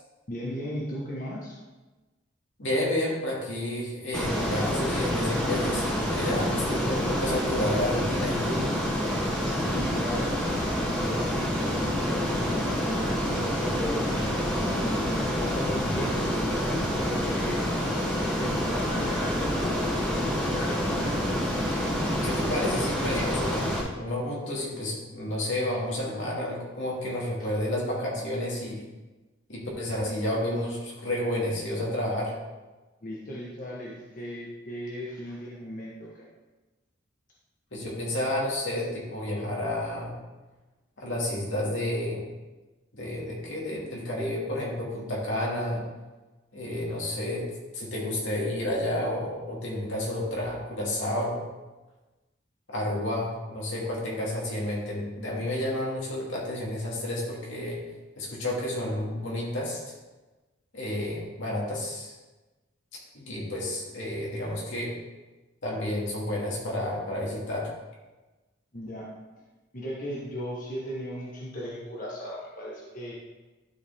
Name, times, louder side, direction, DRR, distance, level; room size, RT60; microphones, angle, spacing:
voice 1, 0.3-1.6 9.4-17.8 18.2-20.9 33.0-36.3 68.7-69.1 69.7-73.2, equal, 45° left, -5 dB, 1.2 m, -37 dB
voice 2, 2.6-8.6 22.1-28.8 29.5-32.3 37.7-40.2 41.0-42.3 42.9-45.9 46.5-51.4 52.7-57.8 58.2-59.8 60.7-62.2 63.1-64.9 65.6-67.7, left 1 dB, 75° left, -4 dB, 2.3 m, -30 dB
Ocean, 4.1-23.8, equal, 5° left, 1.3 m, -27 dB
11.5 x 4.8 x 3.6 m, 1.2 s
head